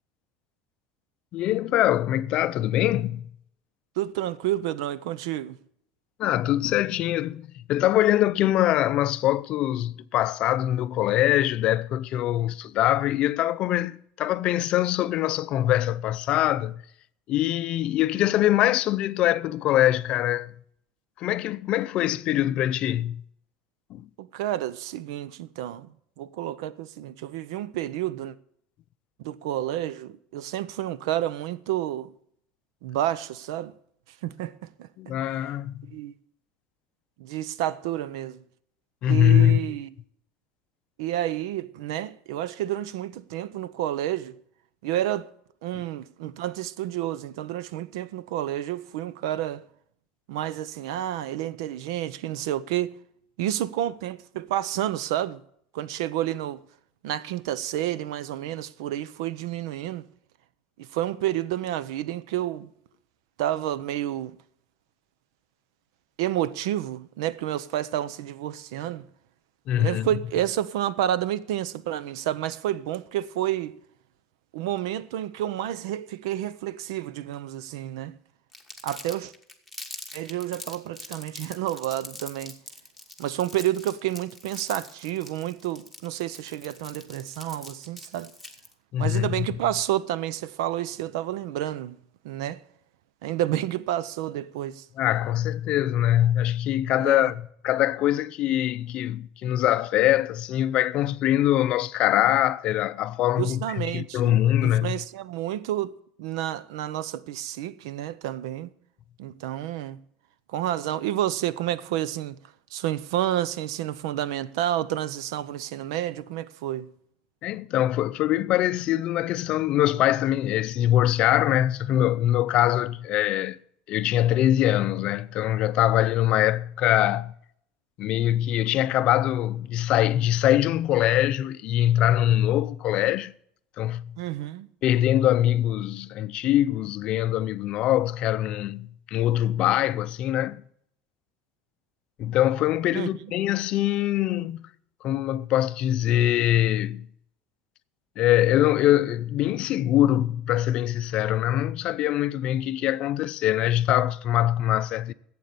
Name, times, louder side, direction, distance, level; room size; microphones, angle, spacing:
voice 1, 1.3-3.3 6.2-16.8 17.3-20.5 21.2-23.2 23.9-24.0 35.0-35.9 39.0-39.6 69.7-70.1 88.9-89.5 95.0-105.0 117.4-123.6 123.9-127.3 128.0-133.3 133.8-134.1 134.8-140.6 142.2-144.6 145.0-147.1 148.2-155.1, left 13 dB, 40° left, 0.5 m, -23 dB
voice 2, 4.0-5.6 24.2-25.9 26.2-28.3 29.2-32.1 32.8-33.7 34.2-34.5 34.8-34.9 35.9-36.1 37.2-38.4 39.1-39.9 41.0-44.3 44.8-45.3 45.6-49.6 50.3-52.9 53.4-55.4 55.7-56.6 57.0-60.0 60.9-62.7 63.4-64.4 66.2-69.0 69.8-73.8 74.5-78.2 78.8-79.3 80.1-82.6 83.2-88.3 89.0-92.0 92.2-92.6 93.2-94.8 97.0-97.3 103.4-104.3 104.6-105.9 106.2-108.7 109.2-110.0 110.5-112.4 112.7-116.9 134.2-134.7 142.9-143.1, right 12 dB, 85° right, 0.7 m, -30 dB
Crumpling crinkling, 78.5-88.7, left 1 dB, 5° right, 1.4 m, -42 dB
11.5 x 8.3 x 6.8 m
cardioid pair, 160°, 3 cm